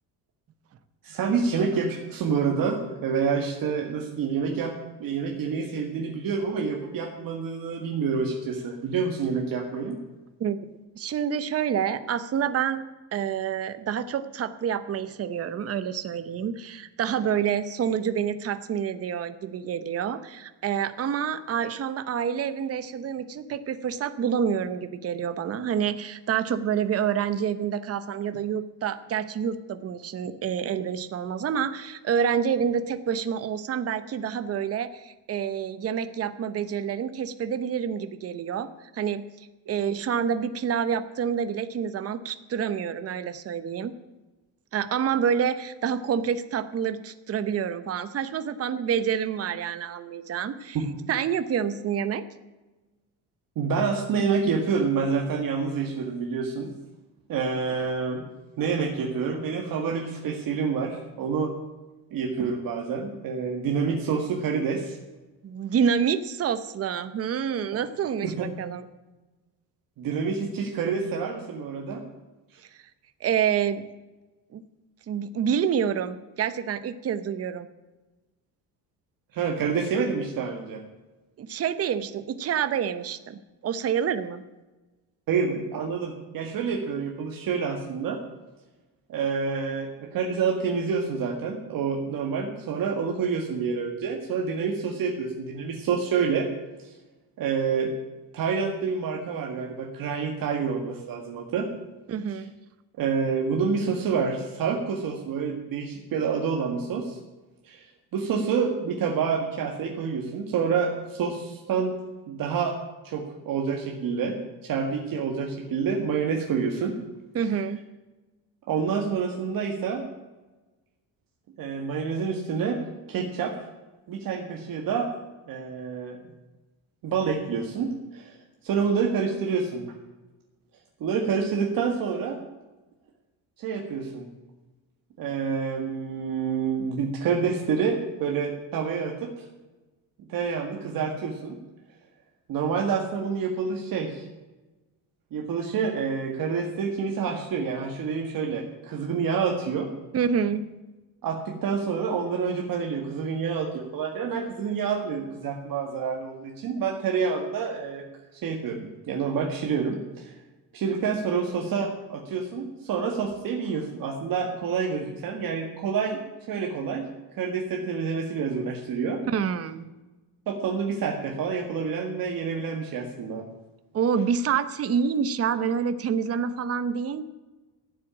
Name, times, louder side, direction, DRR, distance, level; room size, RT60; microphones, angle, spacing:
voice 1, 1.0-4.7 5.0-10.0 50.7-50.9 53.6-56.7 57.3-58.2 58.6-61.5 62.1-65.0 68.2-68.3 70.0-72.0 79.3-80.8 85.3-88.2 89.1-96.5 96.8-96.9 97.4-97.9 98.3-101.7 103.0-107.2 107.6-107.9 108.1-111.9 112.3-112.7 113.0-114.4 114.6-116.9 118.7-120.0 121.6-122.8 123.1-123.5 124.1-125.1 125.5-126.2 127.0-128.4 128.6-129.9 131.0-132.4 133.6-134.3 135.2-139.5 140.3-141.5 142.5-144.3 145.3-149.9 151.2-158.0 158.3-160.4 160.7-166.2 166.5-167.1 167.4-169.2 170.5-173.4, right 6 dB, 55° right, 1 dB, 1.9 m, -28 dB
voice 2, 10.9-12.8 13.1-38.7 38.9-39.2 39.7-43.9 44.7-50.8 51.1-52.2 65.4-68.8 73.2-73.8 74.5-74.6 75.1-77.7 81.4-84.4 102.1-102.5 117.3-117.8 150.1-150.6 169.2-169.9 173.9-177.2, right 8 dB, 35° right, 11 dB, 0.8 m, -27 dB
14.0 x 7.7 x 9.9 m, 1.1 s
cardioid pair, 160°, 41 cm